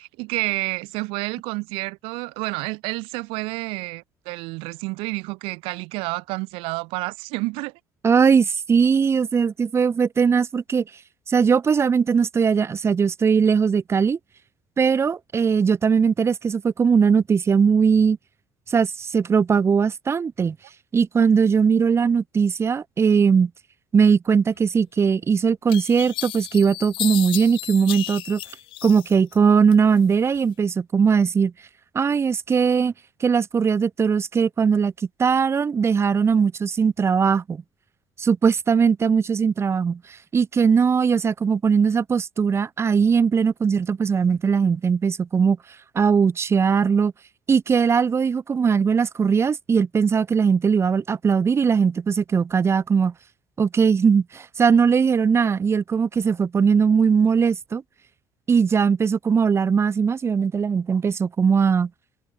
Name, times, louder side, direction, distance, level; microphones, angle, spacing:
voice 1, 0.0-7.7, right 25 dB, 90° right, 1.8 m, -29 dB
voice 2, 8.0-10.8 11.3-14.2 14.8-18.2 18.7-20.6 20.9-23.5 23.9-28.4 28.8-31.5 31.9-32.9 33.2-37.6 38.2-40.0 40.3-45.6 45.9-47.1 47.5-53.1 53.6-57.8 58.5-61.9, right 6 dB, 30° right, 0.7 m, -20 dB
sound 1, 25.0-25.1 25.7-29.4 29.7-30.5, left 16 dB, 70° left, 5.0 m, -33 dB
cardioid pair, 105°, 9 cm